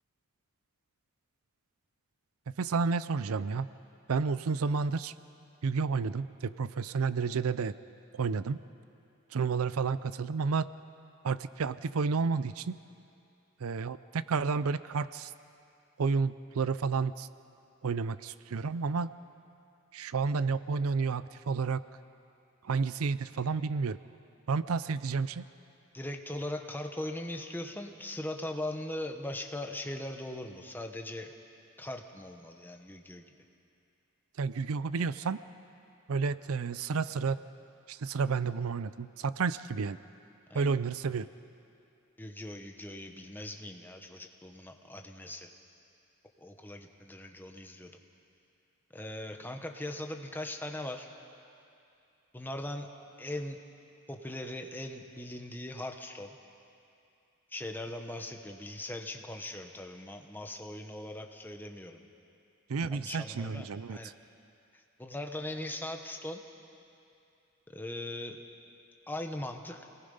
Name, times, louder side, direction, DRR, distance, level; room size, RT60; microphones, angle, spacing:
voice 1, 2.6-3.7 4.1-5.1 5.6-7.8 8.1-8.6 9.3-10.7 11.2-12.8 13.6-15.3 16.0-17.3 17.8-19.1 19.9-21.8 22.6-24.0 24.5-25.5 34.4-35.4 36.1-37.4 37.9-40.0 40.5-41.3 62.7-64.1, right 5 dB, 80° right, 15 dB, 0.5 m, -31 dB
voice 2, 25.9-31.3 31.8-33.2 40.5-40.8 42.2-45.5 46.4-48.0 48.9-51.1 52.3-52.9 53.2-53.6 54.1-56.3 57.5-62.0 62.8-64.1 65.0-66.4 67.7-68.4 69.1-69.9, left 1 dB, 10° left, 4 dB, 1.1 m, -40 dB
28.5 x 19.0 x 5.5 m, 2.6 s
head